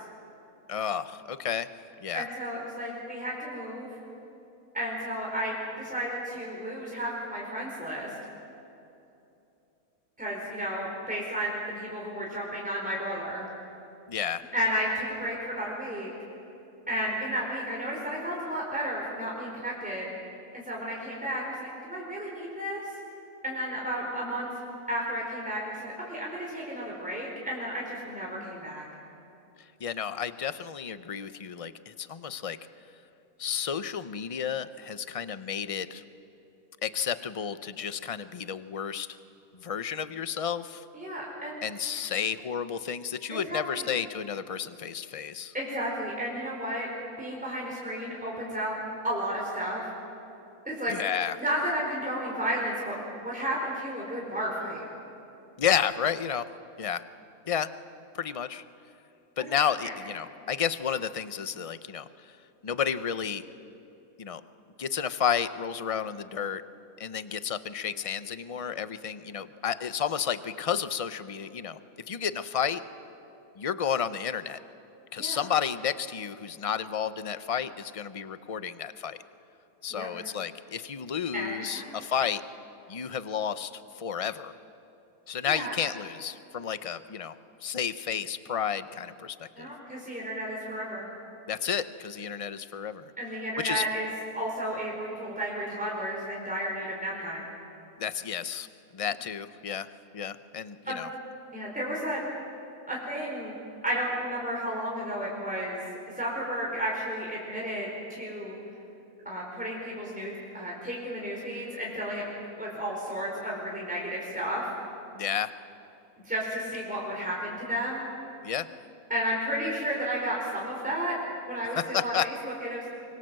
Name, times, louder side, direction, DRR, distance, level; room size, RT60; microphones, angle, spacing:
voice 1, 0.7-1.7 2.0-2.3 14.1-14.4 29.8-32.6 33.4-36.0 36.8-39.2 39.5-40.8 41.6-45.5 50.9-51.4 55.6-56.5 56.8-57.0 57.5-57.7 58.1-58.6 59.4-62.3 62.6-63.4 64.2-64.4 64.8-66.6 67.0-71.8 72.1-72.8 73.6-74.6 75.1-79.2 79.8-82.4 82.9-84.5 85.3-87.4 87.6-89.7 91.5-93.1 93.6-93.8 98.0-98.7 98.9-99.9 100.1-101.1 115.2-115.5 118.4-118.7 121.7-122.3, left 8 dB, 40° left, 13 dB, 0.5 m, -31 dB
voice 2, 2.1-4.0 4.7-8.1 10.2-13.5 14.5-16.1 16.9-20.1 20.5-22.9 23.4-24.5 24.9-28.8 40.9-41.6 43.3-43.9 45.5-46.9 47.2-48.7 49.0-49.9 50.6-50.9 51.4-53.0 53.2-54.8 59.4-59.5 59.8-59.9 75.2-75.4 79.9-80.1 81.3-81.9 85.4-85.7 89.6-91.1 93.2-97.5 100.9-101.0 101.5-102.2 102.9-103.6 103.8-105.8 106.1-108.5 109.2-114.7 116.2-118.1 119.1-121.1 121.5-122.9, equal, 5° right, -4 dB, 4.5 m, -33 dB
25.0 x 24.0 x 7.6 m, 2.8 s
omnidirectional pair, 1.6 m